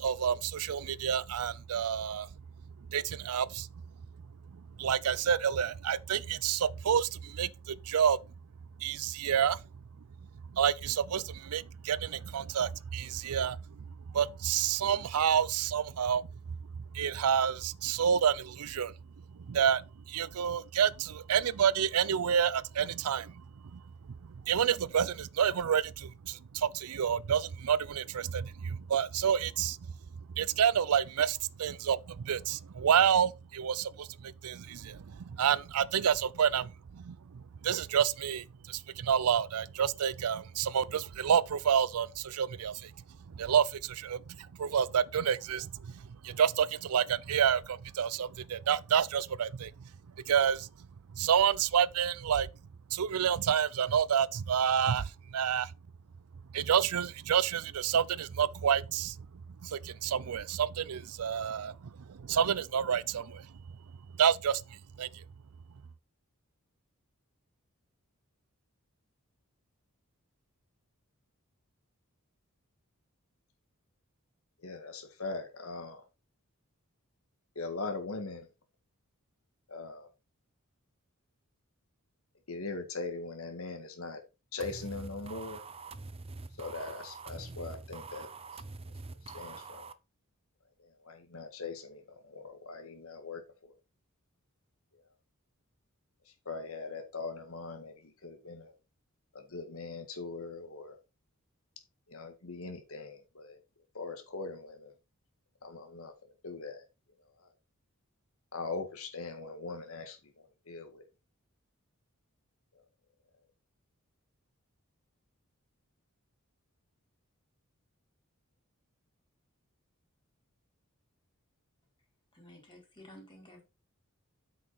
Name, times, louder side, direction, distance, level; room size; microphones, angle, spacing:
voice 1, 0.0-2.3 2.9-3.7 4.5-8.2 8.8-9.6 10.5-16.3 16.9-18.9 19.4-23.4 23.7-23.8 24.2-29.8 30.4-42.9 43.3-49.7 50.3-50.7 51.1-52.5 52.9-55.7 56.5-59.2 59.6-63.5 64.2-65.2, right 8 dB, 85° right, 0.5 m, -29 dB
voice 2, 74.6-76.0 77.5-78.5 79.7-80.1 82.5-84.2 84.5-85.6 86.6-88.6 89.2-89.9 90.8-93.7 96.4-98.7 99.3-101.0 102.1-103.6 103.9-104.9 105.6-106.1 106.4-106.8 107.4-107.5 108.5-111.0, left 3 dB, 70° left, 1.8 m, -41 dB
sound 1, 84.6-89.9, right 3 dB, 25° right, 0.6 m, -45 dB
voice 3, 122.3-123.6, equal, 20° left, 4.5 m, -53 dB
8.6 x 6.2 x 4.3 m
head